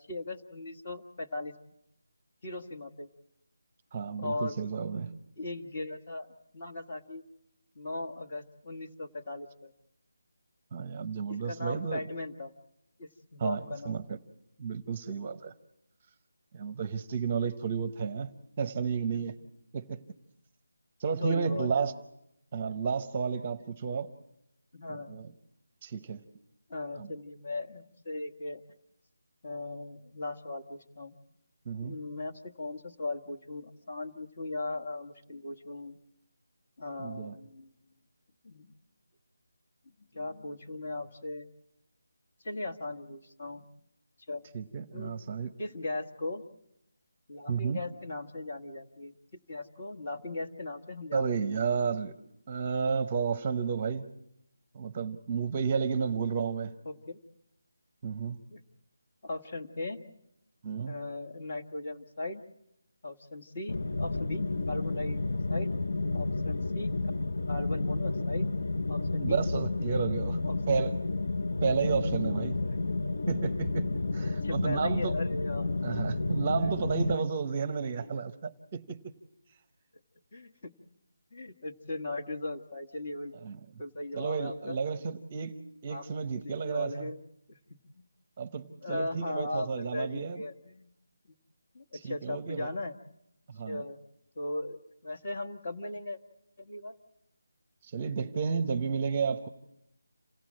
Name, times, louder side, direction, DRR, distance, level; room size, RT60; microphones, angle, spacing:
voice 1, 0.1-1.5 2.4-3.1 4.2-4.6 5.4-7.2 7.7-9.7 11.4-12.5 13.0-14.0 19.1-19.3 21.2-21.9 24.7-25.2 26.7-28.6 29.4-31.2 31.8-36.0 36.8-37.7 38.4-38.7 40.1-41.5 42.4-43.7 44.3-44.4 44.9-45.1 45.6-46.4 47.3-51.3 56.8-57.2 58.5-58.6 59.2-60.0 60.9-62.4 63.0-65.8 66.1-66.9 67.5-68.5 68.9-69.4 70.4-70.8 74.4-75.7 76.6-76.7 77.1-77.2 78.0-78.1 80.3-80.7 81.3-83.3 83.8-84.8 85.9-86.1 86.4-87.2 87.5-87.6 87.9-88.0 88.8-90.9 91.7-92.9 93.7-94.0 94.3-96.2 96.6-97.0, left 2 dB, 30° left, 3 dB, 1.7 m, -38 dB
voice 2, 3.9-5.2 10.7-12.0 13.4-14.2 14.6-15.5 16.5-18.3 18.6-19.4 19.7-20.0 21.0-21.9 22.5-24.1 24.9-25.3 25.8-26.2 27.0-27.1 31.7-32.0 37.0-37.3 44.5-45.5 47.5-47.8 51.1-52.2 52.5-54.1 54.7-56.8 58.0-58.4 60.6-60.9 69.2-70.4 70.7-70.9 71.6-72.6 73.3-75.1 75.8-79.1 83.4-83.6 84.1-87.1 88.4-90.4 91.9-92.7 93.5-93.8 97.8-99.5, right 5 dB, 20° right, 13 dB, 0.8 m, -32 dB
sound 1, 63.7-77.2, left 3 dB, 55° left, 0.7 m, -31 dB
28.0 x 16.0 x 7.5 m, 0.80 s
figure-of-eight pair, 175°, 0 cm